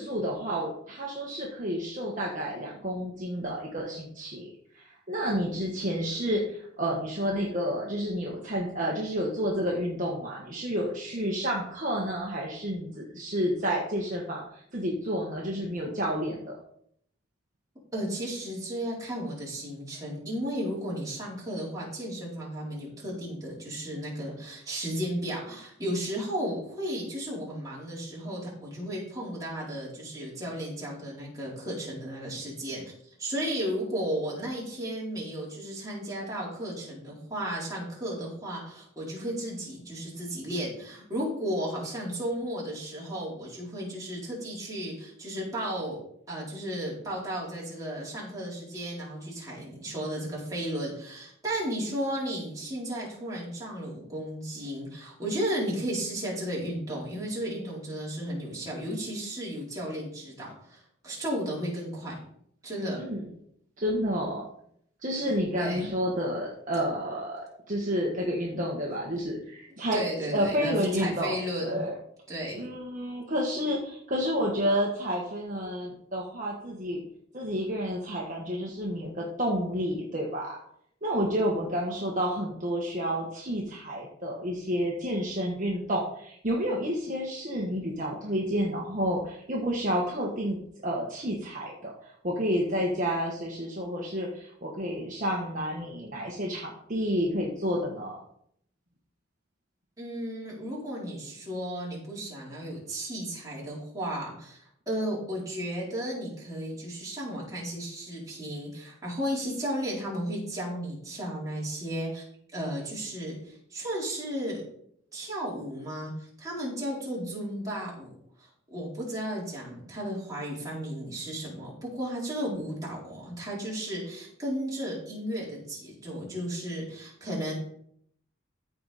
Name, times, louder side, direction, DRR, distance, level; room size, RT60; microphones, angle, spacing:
voice 1, 0.0-16.5 63.0-63.2 63.8-64.5 65.0-67.4 67.7-70.0 70.3-71.9 72.5-77.0 77.3-80.6 81.0-90.6 90.8-98.2 122.5-122.6, equal, 40° right, -3 dB, 1.5 m, -30 dB
voice 2, 17.9-32.9 33.2-46.0 46.3-62.1 62.6-63.0 65.6-65.9 69.9-71.8 72.3-72.6 100.0-104.6 104.9-112.2 112.5-114.6 115.1-118.1 118.4-127.5, equal, 15° right, -6 dB, 3.8 m, -34 dB
14.0 x 5.1 x 4.2 m, 0.68 s
head